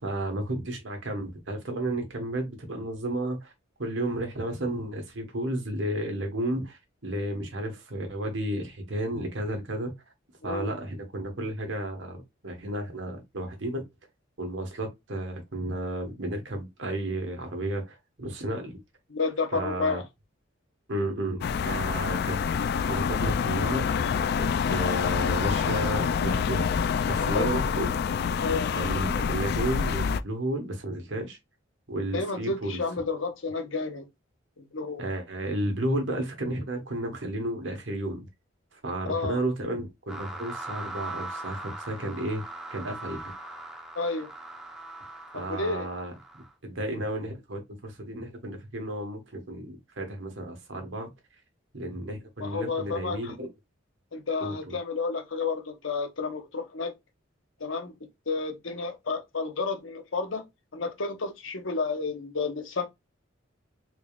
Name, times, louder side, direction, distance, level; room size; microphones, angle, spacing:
voice 1, 0.0-3.5 3.8-9.9 10.4-13.8 14.4-18.8 19.5-20.0 20.9-22.4 22.9-23.8 24.3-26.7 27.0-27.9 28.7-31.4 31.9-32.8 35.0-38.3 38.7-42.4 42.7-43.3 45.3-46.1 46.6-51.1 51.7-53.5 54.4-54.8, right 1 dB, 70° right, 1.4 m, -32 dB
voice 2, 19.1-20.0 27.2-27.4 28.4-28.7 32.1-34.1 34.6-35.0 39.1-39.4 44.0-44.3 45.3-45.9 52.4-53.2 54.1-56.9 57.6-57.9 58.3-60.4 60.7-62.8, left 4 dB, 85° left, 1.0 m, -31 dB
sound 1, 21.4-30.2, left 6 dB, 55° left, 0.3 m, -27 dB
sound 2, 40.1-46.5, right 2 dB, 5° right, 0.9 m, -40 dB
4.0 x 3.5 x 2.4 m
head